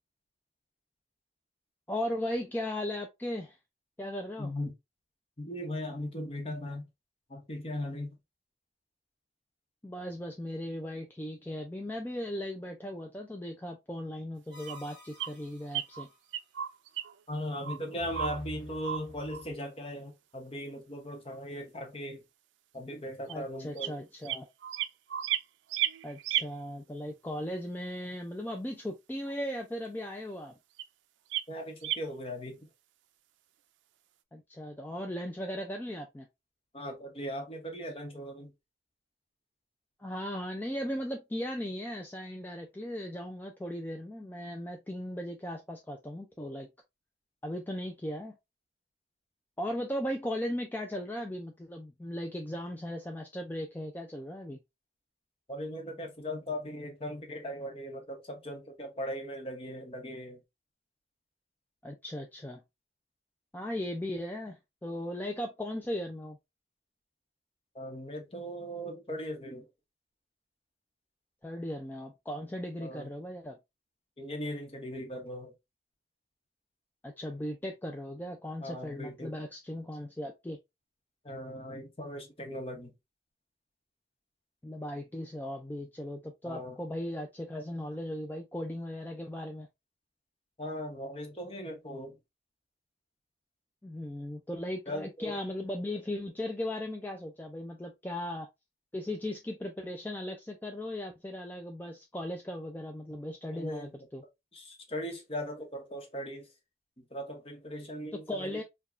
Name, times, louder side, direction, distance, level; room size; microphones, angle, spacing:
voice 1, 1.9-3.6 4.0-4.5 9.8-16.1 23.3-24.5 26.0-30.5 34.3-36.3 40.0-46.7 47.4-48.3 49.6-54.6 61.8-62.6 63.5-66.4 71.4-73.6 77.0-80.6 84.6-89.7 93.8-98.5 98.9-104.2 108.3-108.6, left 1 dB, 10° left, 0.3 m, -37 dB
voice 2, 4.4-4.7 5.4-6.8 7.3-8.1 17.3-22.2 22.7-23.9 31.5-32.6 36.7-38.5 55.5-60.4 67.7-69.6 72.8-73.1 74.2-75.5 78.6-79.3 81.2-82.9 86.4-86.8 90.6-92.2 94.9-95.4 103.5-103.9 104.5-106.5 107.1-108.6, equal, 30° left, 0.9 m, -38 dB
sound 1, 14.5-16.2 18.0-19.6, equal, 25° right, 1.8 m, -49 dB
sound 2, 14.7-14.8 15.2-15.3 15.7-16.1 16.3-17.2 17.5-17.8 18.1-18.4 18.8-19.0 19.3-19.5 21.3-21.4 23.3-23.4 23.8-23.9 24.2-25.4 25.7-26.5 29.3-29.4 30.8-30.9 31.3-31.4 31.8-32.0, right 11 dB, 90° right, 0.4 m, -33 dB
4.7 x 2.3 x 2.5 m
head